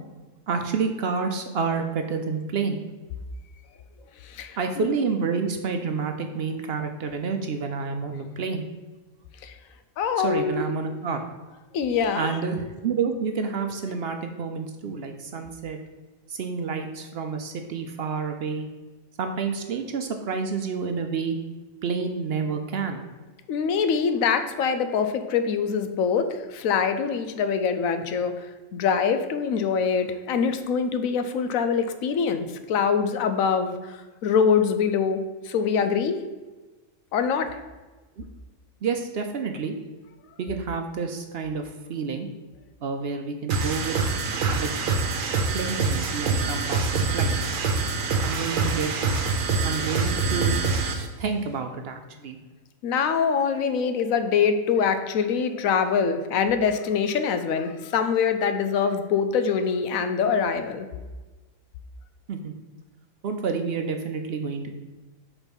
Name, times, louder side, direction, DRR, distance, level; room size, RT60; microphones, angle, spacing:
voice 1, 0.5-2.8 4.6-8.7 10.2-11.2 12.2-15.8 16.3-18.7 19.2-21.4 21.8-23.0 38.2-38.3 38.8-39.7 40.4-42.3 42.8-44.0 44.5-44.7 45.5-46.8 47.1-47.3 48.2-48.9 49.6-50.5 51.2-52.4 62.3-62.5 63.2-64.7, right 5 dB, 60° right, 5 dB, 0.7 m, -29 dB
voice 2, 4.2-5.0 9.4-9.5 10.0-10.6 11.7-12.3 23.5-28.5 28.7-36.2 37.1-37.5 52.8-60.9, left 6 dB, 90° left, 9 dB, 1.1 m, -24 dB
sound 1, 43.5-51.1, right 4 dB, 80° right, 1.2 m, -25 dB
6.0 x 4.0 x 5.2 m, 1.2 s
omnidirectional pair, 1.4 m